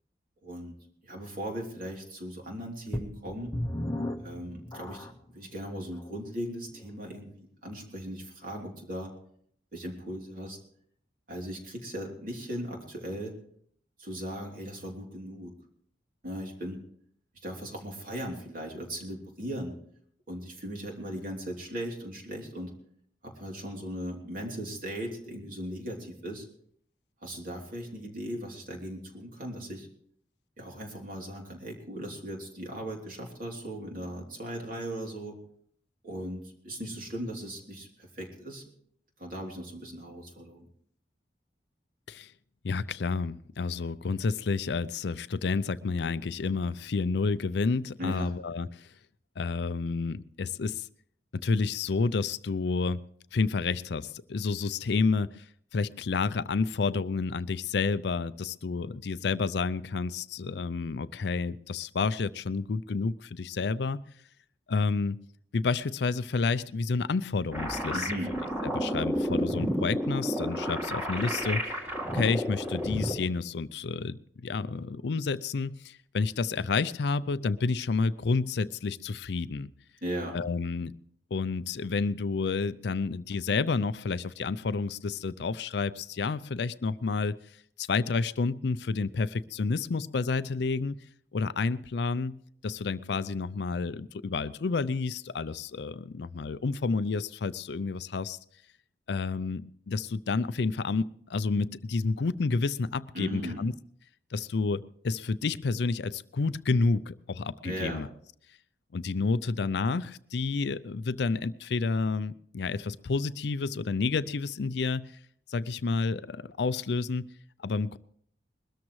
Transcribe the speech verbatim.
Und ja, bevor wir vielleicht zu so anderen Themen kommen, ähm, glaube ich, würde ich gerne mal so ein grundlegendes Thema irgendwie ansprechen und dich fragen, ob du da welche Impulse hast. Also, ich kriege es ja nicht hin, aktuell zu sagen: „Hey, das war gut genug.“ Ne, ich bin ich darf das auch mal feiern vielleicht oder zelebrieren. Und ich fühle mich halt immer die ganze Zeit schlecht und schlecht und habe halt schon so eine Mental State, die irgendwie so negativ ist. Hast du da vielleicht eine Idee, was ich dagegen tun kann, dass ich ja auch einfach mal sagen kann: „Ey, cool, dass du jetzt die Arbeit geschafft hast, so mit 'ner zwei, drei oder so. Und ist nicht so schlimm, dass es nicht perfekt ist.“ Grad da habe ich noch so ein bisschen Herausforderung. Ja, klar. Also grundsätzlich als, äh, Student sagt man ja eigentlich immer vier null gewinnt, Ja, aber, ähm, es ist natürlich so, dass du auf jeden Fall recht hast. So Systeme, vielleicht klare Anforderungen an dich selber, dass du dir selber sagen kannst, ähm: „Okay, das war jetzt schon gut genug für dich selber.“ Ähm, wie beispielsweise vielleicht wie so eine Anforderungsliste für dich selber schreiben. Bevor du so ein Projekt machst, dann schreibst du auf eine Liste: „Okay, ich möchte dies, jenes und, äh, ja, äh, umsetzen. Wenn ich das erreicht habe, dann bin ich schon mal grundsätzlich zufrieden.“ ja, Ähm, und wenn du, äh, dann dir selber noch vielleicht auf die Anforderungsliste draufschreibst, ja, vielleicht noch mal zwei, drei Stunden für den Perfektionismus beiseite legen oder einplanen, dass du dann quasi noch mal drü überall drüber liest, alles, äh, noch mal umformulierst, falls du irgendwie was hast, ähm, dass du dann auf jeden Fall am also, mit diesem guten Gewissen abgeben kannst, mhm, dass du es für dich persönlich als gut genug auch abgegeben ja, hast. Und die Note danach, die wird dann entweder, ja, etwas Positives oder Negatives in dir, sage ich mal, äh, auslösen. Aber im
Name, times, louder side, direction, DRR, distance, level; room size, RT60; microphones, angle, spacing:
voice 1, 0.4-0.7 1.0-3.5 4.2-5.1 5.3-9.1 9.7-10.6 11.3-13.4 14.0-15.5 16.2-16.8 17.4-19.8 20.3-22.7 23.2-26.4 27.2-29.9 30.6-35.3 36.0-38.7 39.2-40.7 48.0-48.3 67.9-68.4 80.0-80.4 103.1-103.7 107.6-108.1, equal, 50° right, 1 dB, 3.2 m, -38 dB
sound 1, 2.9-5.4 6.0-6.1 6.7-6.8, left 1 dB, 20° left, 0.8 m, -35 dB
voice 2, 42.6-48.9 49.4-50.9 51.3-53.0 53.3-55.5 55.7-64.0 64.7-65.2 65.5-68.1 68.6-71.8 72.1-79.7 80.3-80.9 81.3-87.4 87.8-91.0 91.3-98.4 99.1-103.7 104.3-108.1 108.9-115.2 115.5-117.3 117.6-118.0, left 4 dB, 65° left, 16 dB, 0.5 m, -30 dB
sound 2, 67.5-73.1, equal, 10° right, 2.4 m, -31 dB
21.5 x 13.5 x 3.1 m, 0.63 s
head